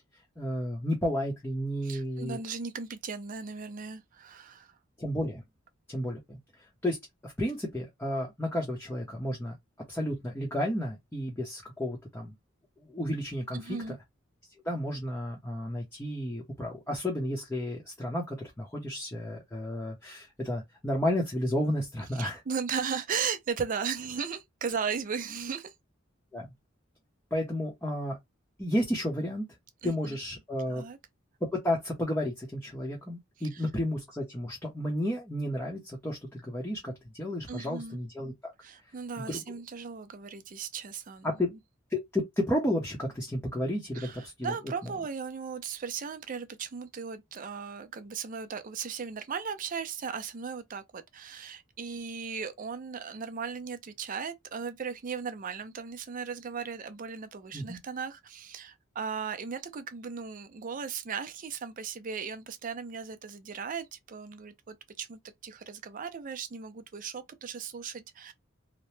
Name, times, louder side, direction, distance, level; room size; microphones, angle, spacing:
voice 1, 0.4-2.4 5.0-5.4 5.9-6.4 6.8-7.0 7.2-9.5 9.9-12.3 12.9-13.8 14.6-22.4 26.3-26.5 27.3-28.2 28.6-29.5 29.8-30.8 31.4-38.5 39.3-39.4 41.2-41.5 41.9-44.5 57.5-57.8, left 1 dB, 10° left, 0.7 m, -32 dB
voice 2, 1.8-4.8 13.5-14.0 22.2-25.7 29.8-30.2 30.7-31.0 33.5-33.6 37.5-38.0 38.6-41.4 43.9-68.3, right 6 dB, 40° right, 0.4 m, -37 dB
2.8 x 2.1 x 3.2 m
head